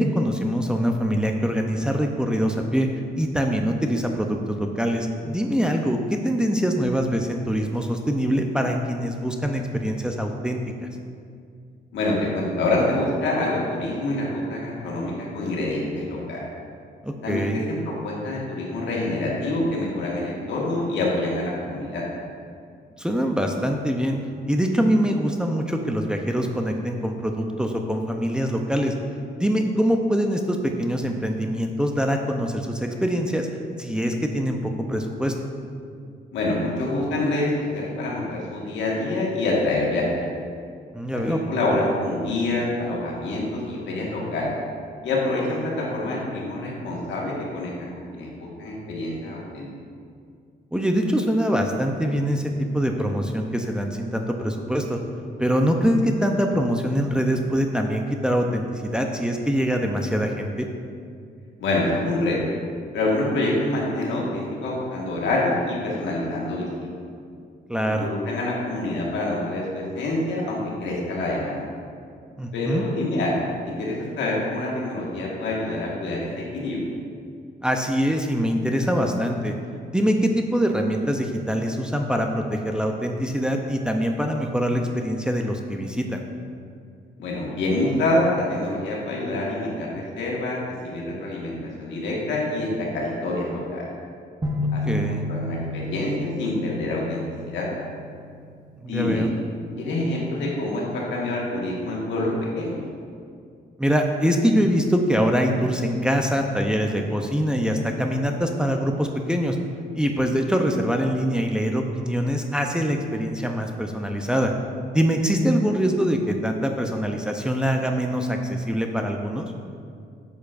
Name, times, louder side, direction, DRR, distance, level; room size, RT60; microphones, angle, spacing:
voice 1, 0.0-2.9 3.1-10.6 17.0-17.5 23.0-24.2 24.5-28.9 29.4-33.5 33.8-35.3 40.9-41.4 50.7-55.0 55.4-60.7 67.7-68.1 72.4-72.9 77.6-79.5 79.9-86.2 94.9-95.2 98.8-99.3 103.8-109.6 109.9-114.5 114.9-119.5, equal, 5° right, 3 dB, 0.6 m, -24 dB
voice 2, 11.9-16.4 17.2-22.0 36.3-40.3 41.1-44.5 45.0-49.7 61.6-62.4 62.9-66.9 67.9-71.7 72.5-73.3 73.6-76.8 87.2-93.9 94.7-94.8 95.1-97.7 98.9-99.3 99.8-102.8, left 2 dB, 85° left, -3 dB, 1.7 m, -26 dB
sound 1, 94.4-98.4, left 1 dB, 20° right, 0.9 m, -31 dB
9.2 x 7.0 x 2.5 m, 2.2 s
cardioid pair, 100°, 18 cm